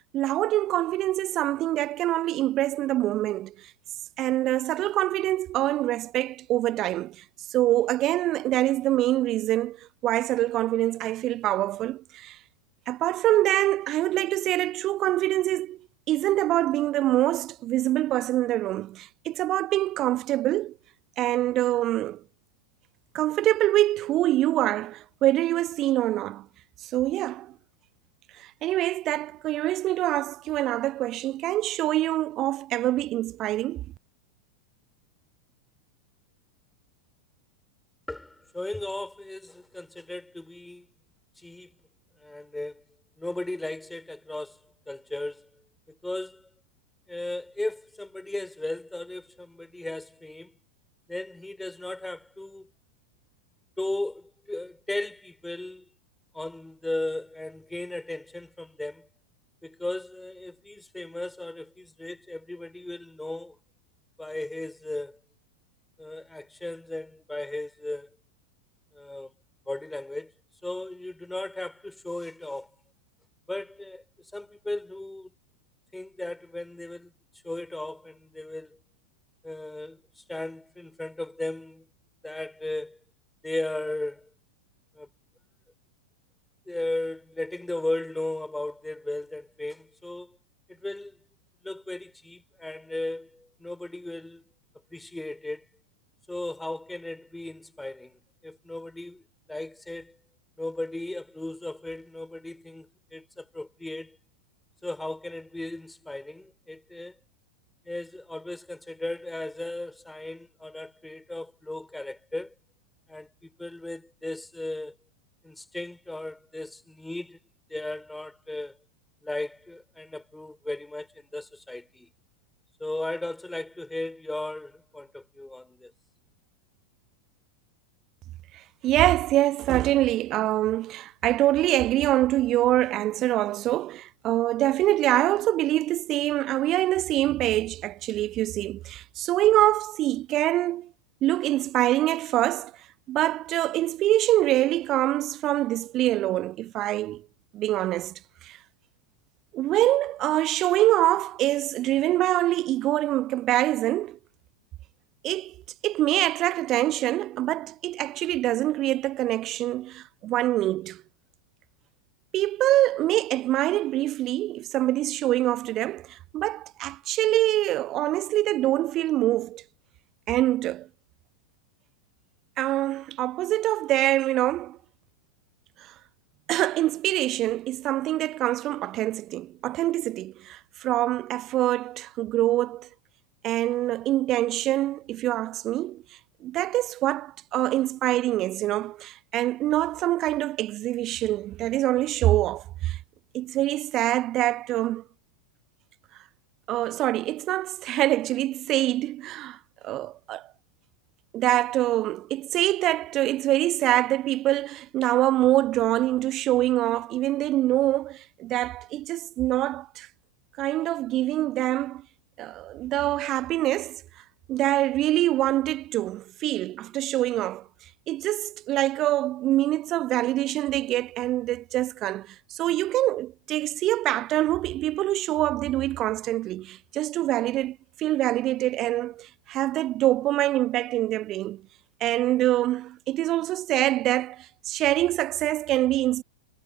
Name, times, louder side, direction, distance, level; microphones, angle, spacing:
voice 1, 0.1-3.7 4.2-7.2 7.5-9.8 10.0-12.4 12.9-15.8 16.1-20.7 21.2-22.2 23.1-26.5 26.8-27.5 28.4-33.9 128.8-140.9 141.2-142.7 143.1-147.3 147.5-148.1 148.4-148.6 149.5-154.2 155.2-155.5 155.8-161.0 162.3-169.6 170.3-170.9 172.6-174.8 175.8-175.9 176.5-182.9 183.4-186.0 186.4-193.0 193.3-195.0 196.7-200.4 201.3-210.1 210.6-212.0 212.4-214.0 214.5-217.7 218.1-231.6 232.0-236.2, right 14 dB, 35° right, 0.3 m, -25 dB
voice 2, 38.1-40.9 41.4-41.7 42.2-42.8 43.2-45.5 45.9-46.5 47.1-50.6 51.1-52.7 53.8-55.9 56.3-59.1 59.6-63.6 64.2-65.2 66.0-68.1 68.9-69.3 69.7-70.3 70.6-72.7 73.5-75.3 75.9-77.1 77.4-78.8 79.4-81.9 82.2-83.0 83.4-84.3 85.0-85.1 86.7-90.4 90.7-91.2 91.6-94.4 94.9-95.6 96.3-99.2 99.5-100.2 100.6-104.2 104.8-107.2 107.9-112.5 113.1-114.9 115.4-117.4 117.7-118.8 119.2-122.1 122.8-125.9, left 2 dB, 5° left, 5.3 m, -36 dB
figure-of-eight pair, 90°, 0 cm